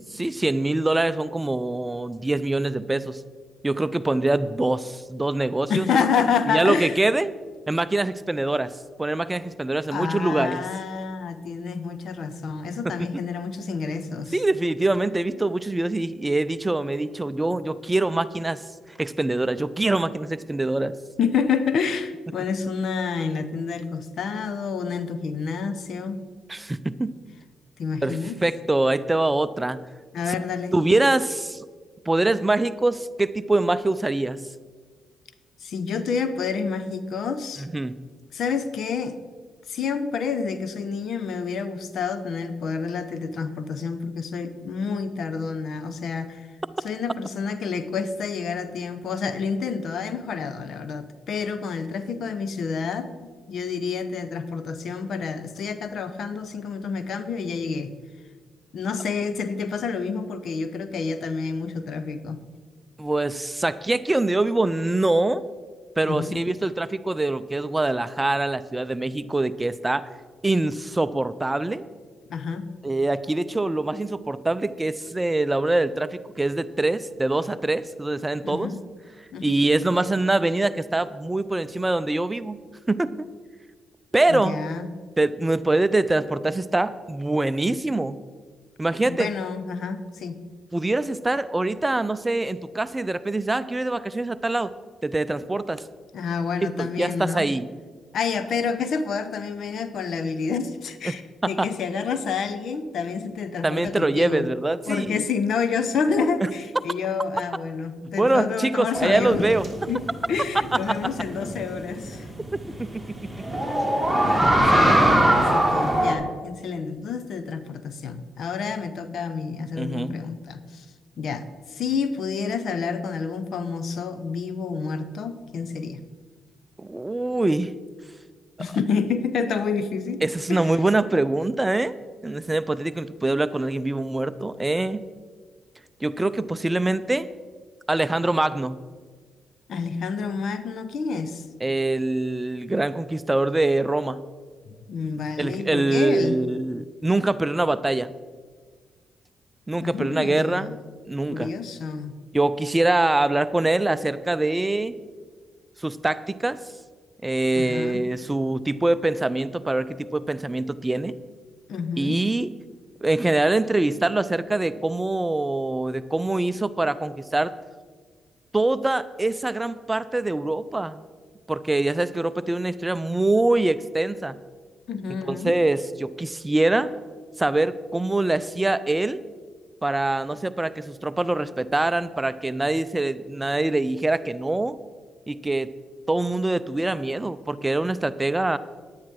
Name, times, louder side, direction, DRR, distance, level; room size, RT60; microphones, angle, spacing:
voice 1, 0.2-3.2 3.6-5.9 6.5-7.3 7.7-8.7 9.0-10.6 14.3-18.6 19.0-20.9 26.5-27.1 28.0-29.8 30.7-31.6 32.1-34.4 37.6-38.0 63.0-65.4 66.0-70.1 70.4-71.8 72.8-78.7 79.4-82.6 82.9-83.3 84.1-84.6 85.2-88.2 88.8-89.3 90.7-94.7 95.0-95.8 96.8-97.7 101.0-101.1 101.6-101.7 103.6-105.2 106.4-106.5 108.2-109.6 112.8-113.2 119.8-120.2 126.8-127.7 130.2-132.0 132.2-135.1 136.0-137.3 137.9-138.8 141.6-144.2 145.4-148.1 149.7-150.7 151.1-151.5 152.3-154.9 155.8-156.6 157.2-161.2 162.0-162.5 163.0-167.5 168.5-171.0 171.5-174.4 175.2-176.9 177.4-179.2 179.8-184.8 185.3-185.7 186.1-188.6, right 2 dB, 20° right, 14 dB, 0.5 m, -24 dB
voice 2, 5.7-7.0 9.9-14.3 21.2-26.2 27.8-28.3 30.1-30.7 35.6-37.7 38.3-39.2 39.7-46.5 46.8-53.1 53.5-57.9 58.7-62.4 66.0-66.4 72.3-72.7 78.4-78.8 79.3-79.5 84.3-84.9 89.0-90.3 96.1-97.5 98.1-104.5 104.9-109.5 109.9-112.3 114.2-114.4 114.7-120.8 121.2-121.4 121.7-126.0 128.6-130.2 130.5-130.6 139.7-141.4 144.7-146.4 149.8-150.8 151.3-152.2 157.5-158.0 161.7-162.2 174.9-175.5, left 5 dB, 65° left, 12 dB, 0.8 m, -28 dB
sound 1, 108.9-116.1, right 1 dB, ahead, 2.9 m, -22 dB
10.5 x 9.3 x 4.8 m, 1.5 s
supercardioid pair, 55°, 0 cm